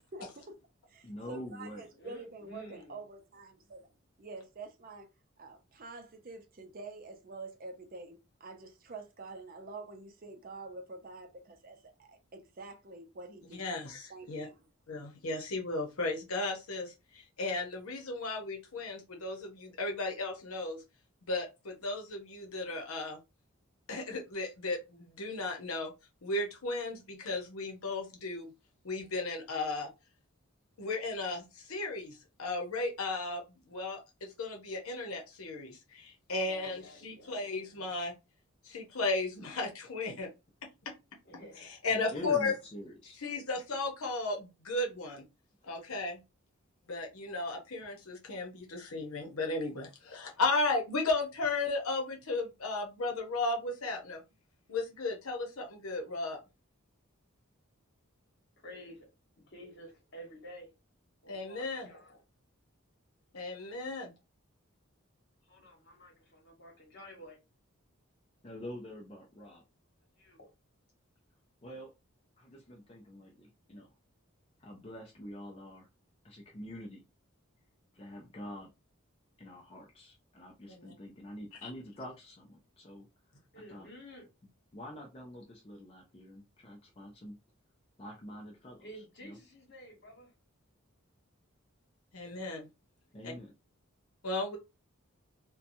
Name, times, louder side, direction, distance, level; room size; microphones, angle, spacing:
voice 1, 0.1-0.6 0.9-3.9 4.2-5.1 5.4-11.8 12.1-13.7 14.1-14.6, right 3 dB, 40° right, 0.5 m, -47 dB
voice 2, 1.0-1.9 41.9-43.2 68.4-69.6 71.6-71.9 72.4-73.9 74.6-75.9 76.2-77.0 77.9-78.7 79.4-83.1 83.7-83.9 84.7-87.4 88.0-88.9 89.2-89.4 93.1-93.5, equal, 25° left, 0.5 m, -46 dB
voice 3, 1.9-3.0 36.4-37.7 41.2-41.7 58.6-59.1 59.4-60.7 61.2-62.2 63.5-63.8 65.4-67.4 70.1-70.5 83.5-84.2 88.8-90.3 93.2-93.4, equal, 55° left, 1.3 m, -51 dB
voice 4, 13.6-14.5 14.9-20.8 21.2-23.2 23.9-25.9 26.2-28.5 28.8-29.9 30.8-38.1 38.6-40.3 41.8-42.5 43.2-45.2 45.6-46.2 46.9-54.2 54.7-56.4 61.3-61.9 63.3-64.1 80.7-80.9 81.6-81.7 92.1-92.7 93.2-93.3 94.2-94.6, left 3 dB, 80° left, 0.8 m, -35 dB
2.8 x 2.2 x 2.6 m
head